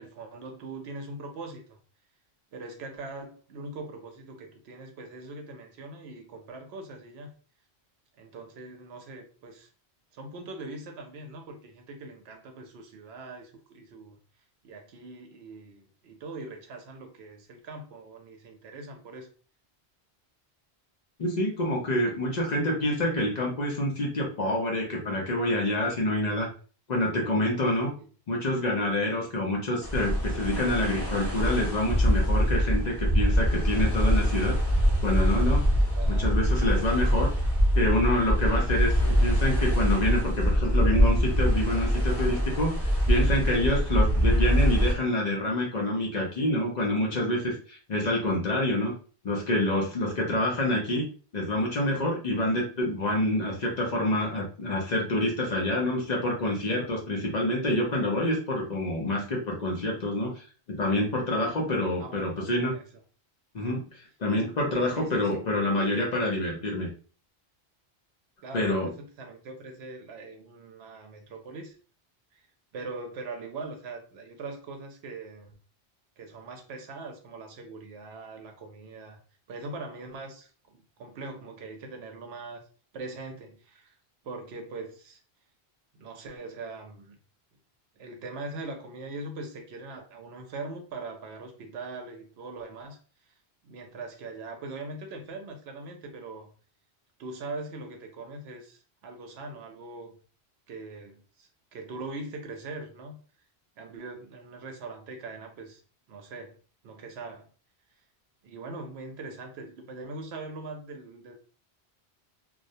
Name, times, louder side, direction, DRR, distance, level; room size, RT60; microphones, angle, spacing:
voice 1, 0.0-1.6 2.5-7.3 8.2-9.7 10.1-14.2 14.6-19.3 36.0-36.4 62.0-62.8 64.9-65.4 68.4-71.8 72.3-72.4 72.7-75.6 76.2-79.2 79.5-82.6 82.9-84.0 84.2-85.2 85.9-87.2 88.0-93.0 93.6-96.5 97.2-100.2 100.7-103.2 103.8-105.8 106.1-106.6 106.8-107.5 108.4-111.3, right 3 dB, 80° right, 4 dB, 0.8 m, -41 dB
voice 2, 21.2-26.5 26.9-27.9 28.3-34.5 35.0-35.6 36.1-37.3 37.7-42.8 43.1-48.9 49.2-51.0 51.3-62.8 63.5-63.9 64.2-66.9 68.5-68.9, left 1 dB, 50° left, -1 dB, 0.6 m, -27 dB
sound 1, 29.8-44.9, equal, 20° right, 0.4 m, -24 dB
2.3 x 2.1 x 2.6 m, 0.39 s
omnidirectional pair, 1.1 m